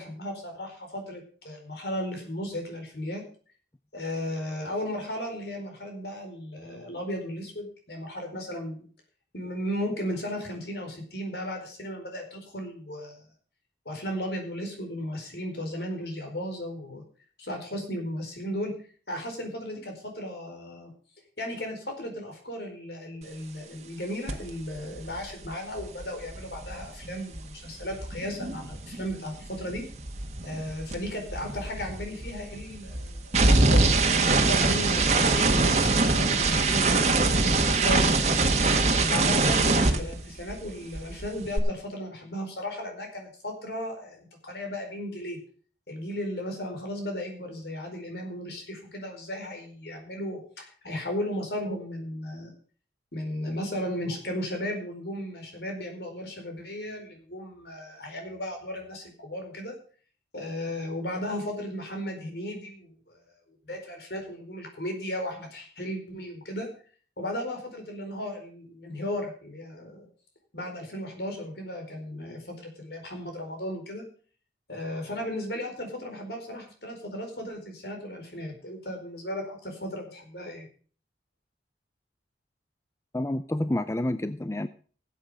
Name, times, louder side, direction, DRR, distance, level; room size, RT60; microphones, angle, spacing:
voice 1, 0.0-3.2 3.9-8.9 9.3-13.2 13.8-17.0 17.4-18.7 19.1-20.9 21.4-29.8 30.4-33.9 34.3-37.0 37.4-38.5 39.0-45.4 45.9-52.5 53.1-59.7 60.3-63.2 63.5-66.7 67.2-70.1 70.5-74.0 74.7-80.6, left 1 dB, 65° left, 3 dB, 4.6 m, -35 dB
sound 1, 24.3-24.5 24.8-29.1 29.4-40.7 40.9-41.6, right 3 dB, 40° right, 1.7 m, -24 dB
voice 2, 83.1-84.7, left 1 dB, 15° left, 12 dB, 0.5 m, -28 dB
15.5 x 8.4 x 5.0 m, 0.42 s
head